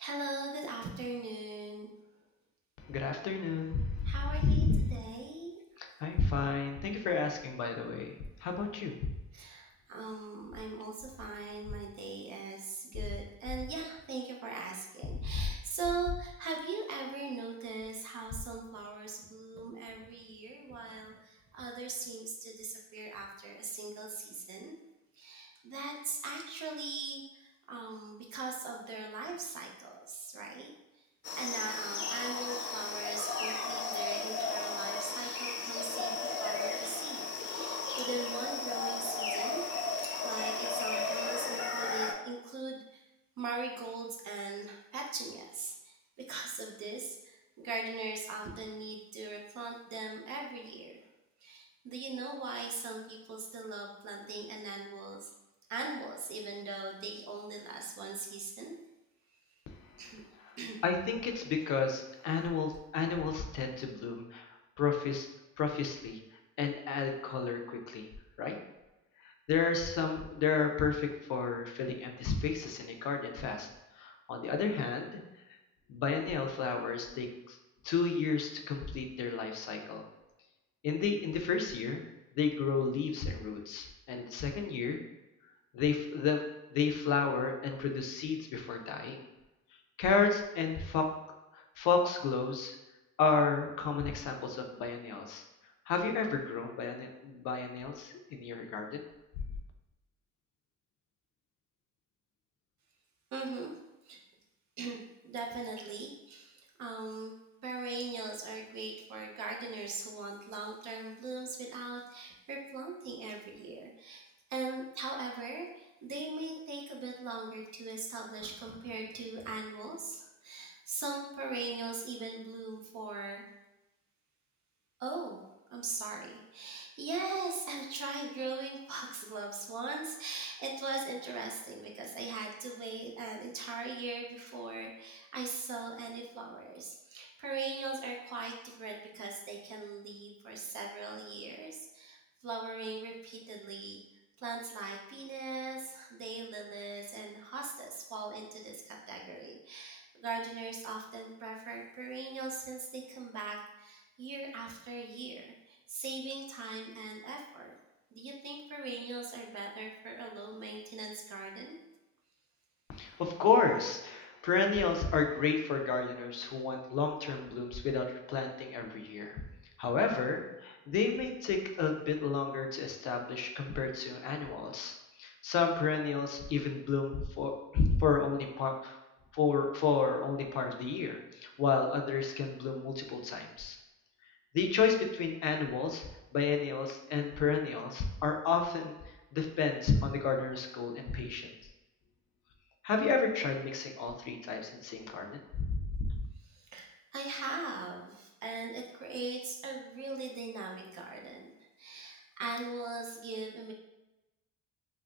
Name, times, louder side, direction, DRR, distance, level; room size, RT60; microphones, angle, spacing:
voice 1, 0.0-1.9 4.0-5.6 9.3-24.8 25.2-31.0 31.3-39.6 40.0-43.0 43.4-51.0 51.4-55.3 55.7-58.7 60.0-60.2 60.6-60.8 103.3-103.8 104.1-104.2 104.8-107.3 107.6-114.2 114.5-123.4 125.0-125.4 125.7-144.0 144.4-157.7 158.1-161.8 164.2-164.3 196.4-203.7, right 3 dB, 70° right, 1 dB, 0.7 m, -41 dB
voice 2, 2.9-4.8 5.8-9.1 15.2-15.3 60.4-60.6 60.8-65.3 65.6-66.2 66.6-68.1 68.4-68.6 69.2-73.7 74.0-75.2 75.9-77.6 77.8-80.0 80.8-82.0 82.4-85.0 85.7-86.4 86.7-89.2 90.0-91.1 91.5-92.7 93.2-95.4 95.9-99.0 162.9-169.4 169.8-174.9 175.2-179.0 179.3-183.8 184.5-186.1 186.3-191.5 192.8-196.2, left 5 dB, 90° left, 5 dB, 0.5 m, -32 dB
sound 1, 31.2-42.1, left 4 dB, 40° left, 0.5 m, -35 dB
3.6 x 2.1 x 2.4 m, 0.99 s
cardioid pair, 90°, 30 cm